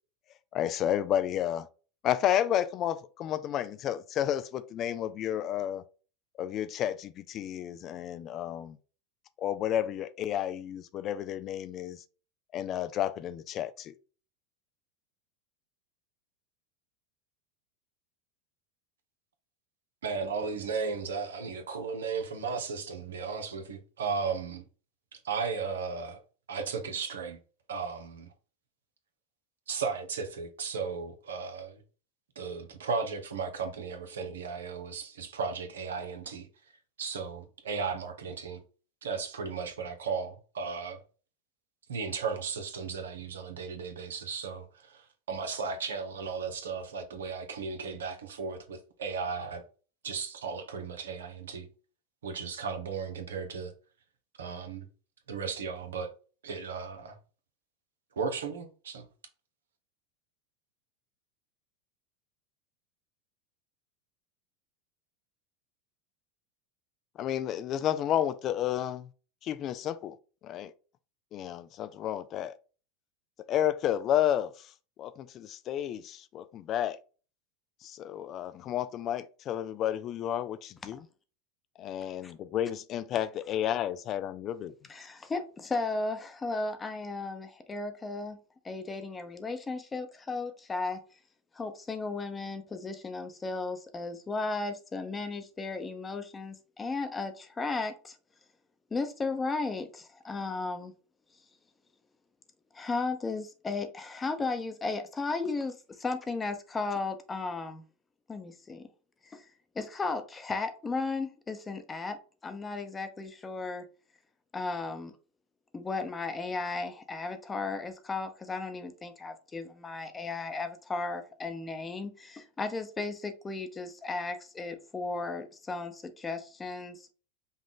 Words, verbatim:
right? So everybody, uh, matter of fact, everybody, come off, come off the mic and tell tell us what the name of your uh of your Chat G P T is, and um or whatever your A I you use, whatever their name is, and uh, drop it in the chat too. Man, all these names, I, I need a cooler name for my system, to be honest with you. Um, I uh, I took it straight um, scientific. So uh, the the project for my company, Everfinity I O, is is Project A I M T. So A I marketing team. That's pretty much what I call uh, the internal systems that I use on a day-to-day basis. So on my Slack channel and all that stuff, like the way I communicate back and forth with A I, I just call it pretty much A I M T, which is kind of boring compared to um, the rest of y'all, but it uh, works for me. So I mean, there's nothing wrong with the uh, keeping it simple, right? You know, there's nothing wrong with that. So Erica, love, welcome to the stage. Welcome back. So uh, come off the mic, tell everybody who you are, what you do, and the greatest impact that A I has had on your business. Yep. So, hello, I am Erica, a dating and relationship coach. I help single women position themselves as wives to manage their emotions and attract Mister Right. Um, how does a how do I use A I? So I use something that's called um, let me see. It's called Chat Run. It's an app. I'm not exactly sure um, what my A I avatar is called because I don't even think I've given my A I avatar a name. I just basically just asked it for some suggestions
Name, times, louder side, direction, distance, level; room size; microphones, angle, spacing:
voice 1, 0.5-1.7 2.0-5.8 6.4-8.8 9.4-12.0 12.5-14.0 67.2-69.1 69.4-70.2 70.4-70.7 71.3-72.6 73.5-74.7 75.0-77.0 77.8-81.0 81.8-84.7, left 11 dB, 45° left, 0.4 m, -31 dB
voice 2, 20.0-24.6 25.1-26.2 26.5-27.4 27.7-28.3 29.7-31.8 32.4-36.5 37.0-38.6 39.0-41.0 41.9-49.6 50.0-51.7 52.2-53.7 54.4-54.9 55.3-56.1 56.4-57.2 58.2-59.0, right 5 dB, 85° right, 1.0 m, -35 dB
voice 3, 84.9-88.4 88.6-91.0 91.5-98.2 98.9-100.9 102.7-107.8 108.3-108.9 109.2-109.5 109.7-113.9 114.5-115.1 115.7-127.1, left 3 dB, 20° left, 0.9 m, -35 dB
5.4 x 2.4 x 3.8 m
hypercardioid pair, 95°, 0 cm